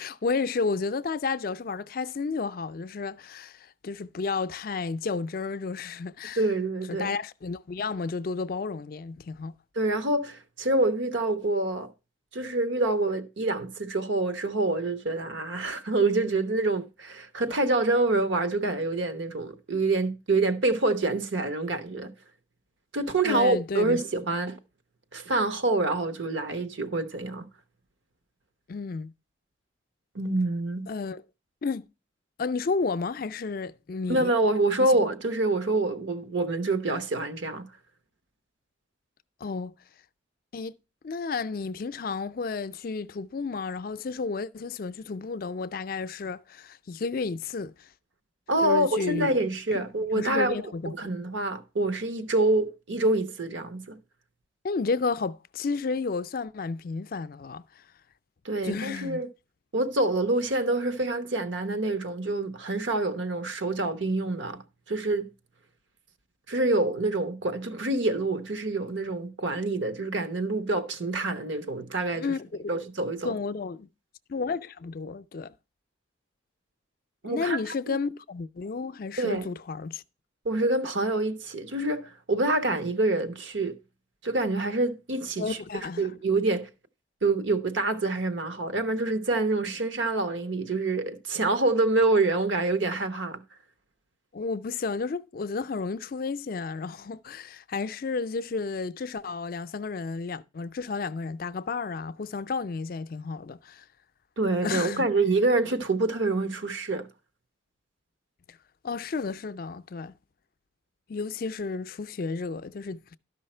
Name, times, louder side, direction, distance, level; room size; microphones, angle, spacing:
voice 1, 0.0-6.4 6.9-9.5 23.2-24.0 28.7-29.1 30.9-31.2 31.6-31.9 32.4-34.3 34.8-35.0 39.4-39.7 40.5-40.7 41.0-47.9 48.6-49.4 50.1-50.9 54.6-57.8 58.6-59.2 72.1-72.7 73.2-73.9 74.3-75.5 77.3-80.0 85.4-86.1 94.3-103.8 104.6-105.1 108.5-108.6 108.8-110.2 111.1-113.2, left 4 dB, 50° left, 0.4 m, -32 dB
voice 2, 6.4-7.1 9.8-11.9 12.3-22.1 22.9-24.6 25.1-27.5 30.1-30.8 34.1-37.6 48.5-53.9 58.4-59.3 59.7-65.3 66.5-72.2 72.7-73.3 77.2-77.6 77.9-78.0 79.2-79.5 80.4-83.8 84.2-85.6 86.0-86.7 87.2-93.4 104.4-107.1, right 2 dB, 75° right, 1.0 m, -26 dB
12.5 x 5.6 x 4.3 m
head